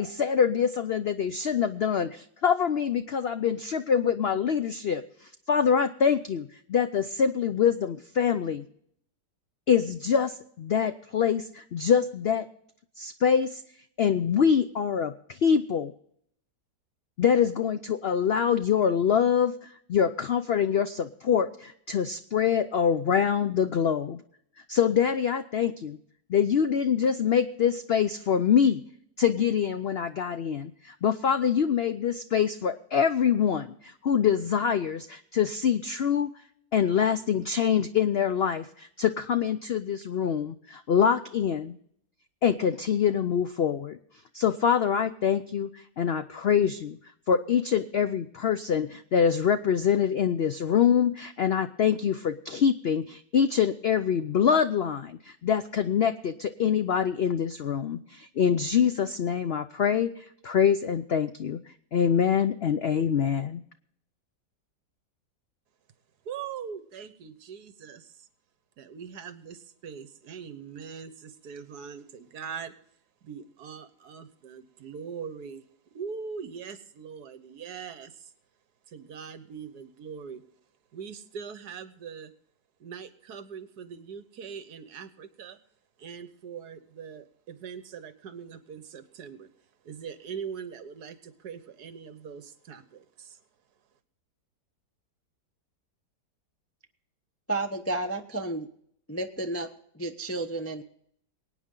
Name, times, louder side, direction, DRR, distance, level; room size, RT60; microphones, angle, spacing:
voice 1, 0.0-8.6 9.7-12.5 13.0-13.6 14.0-15.9 17.2-19.5 19.9-24.2 24.7-26.0 26.3-28.8 29.2-36.3 36.7-41.8 42.4-44.0 44.3-47.0 47.3-61.6 61.9-63.6, left 7 dB, 80° left, 10 dB, 0.5 m, -25 dB
voice 2, 66.2-68.3 68.8-72.7 73.2-78.3 78.9-80.4 80.9-82.3 82.8-85.6 86.0-93.4, right 6 dB, 70° right, 12 dB, 1.5 m, -41 dB
voice 3, 97.5-98.7 99.1-99.7 100.0-100.8, right 2 dB, 20° left, 5 dB, 0.4 m, -31 dB
23.5 x 9.3 x 3.8 m, 0.69 s
omnidirectional pair, 1.8 m